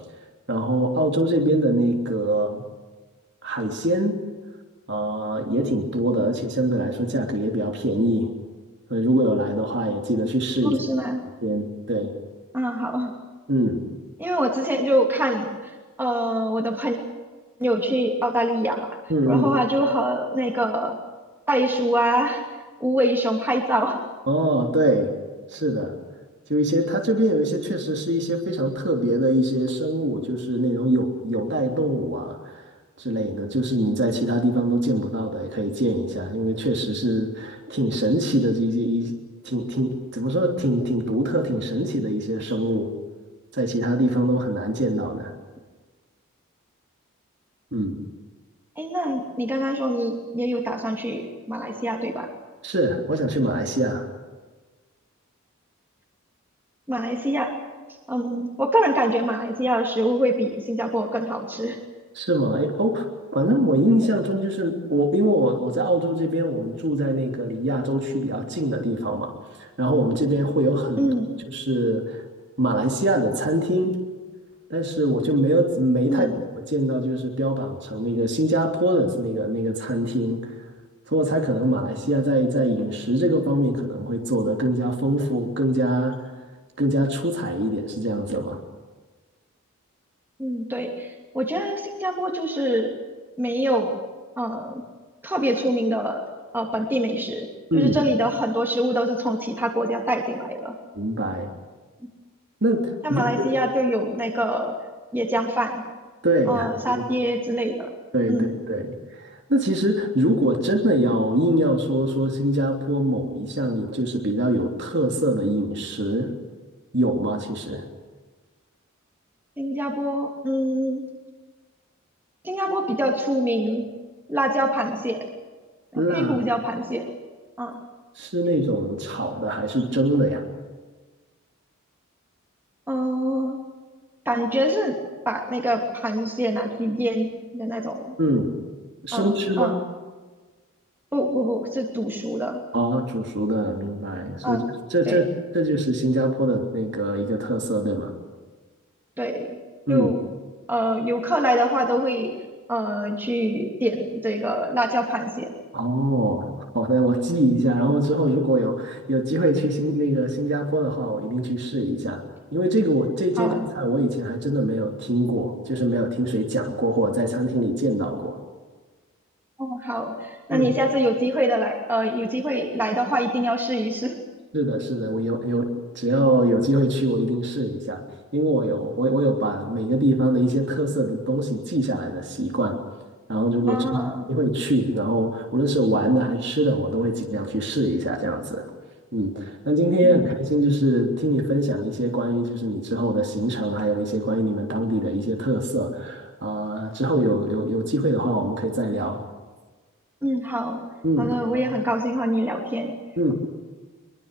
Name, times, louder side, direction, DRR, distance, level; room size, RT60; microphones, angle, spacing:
voice 1, 0.5-2.7 3.4-4.2 4.9-8.3 8.9-10.8 11.4-12.1 13.5-13.9 19.1-19.5 24.3-25.1 25.5-25.9 26.5-32.6 33.0-39.1 39.4-42.9 43.5-45.3 47.7-48.0 52.6-54.1 62.2-63.1 63.3-69.3 69.6-71.1 71.5-72.2 72.6-73.9 74.7-80.5 81.1-86.2 86.8-88.6 97.7-98.0 100.9-101.5 102.6-103.5 106.2-107.0 108.1-108.9 109.5-116.3 116.9-117.8 125.9-126.4 128.2-130.4 138.2-138.5 139.0-139.8 142.7-144.6 144.9-145.3 145.5-148.2 149.9-150.1 155.7-156.5 156.7-162.2 162.5-168.4 170.5-170.7 174.5-178.0 178.3-182.8 183.3-184.0 184.3-188.6 189.1-199.2 201.0-201.7 203.2-203.3, right 1 dB, 50° right, 2 dB, 3.2 m, -23 dB
voice 2, 10.6-11.2 12.5-13.1 14.2-15.7 16.0-17.0 17.6-19.0 19.3-20.9 21.5-22.4 22.8-24.0 48.8-52.3 56.9-57.5 58.1-61.8 71.0-71.4 76.1-76.3 90.4-92.9 93.4-94.0 94.4-94.8 95.2-96.2 96.5-97.5 97.7-100.7 103.0-104.7 105.1-105.8 106.5-107.9 108.3-108.5 119.6-121.0 122.4-123.9 124.3-125.2 125.9-127.1 127.6-127.7 132.9-133.6 134.2-135.0 135.3-137.3 137.5-138.2 139.1-139.7 141.1-142.6 144.4-144.6 145.1-145.2 149.2-149.6 149.9-150.2 150.7-152.3 152.7-155.5 163.4-163.6 169.6-174.2 183.7-184.3 190.0-190.2 200.2-200.8 201.2-202.9, equal, 10° right, 1 dB, 2.9 m, -24 dB
24.5 x 23.5 x 6.8 m, 1.3 s
head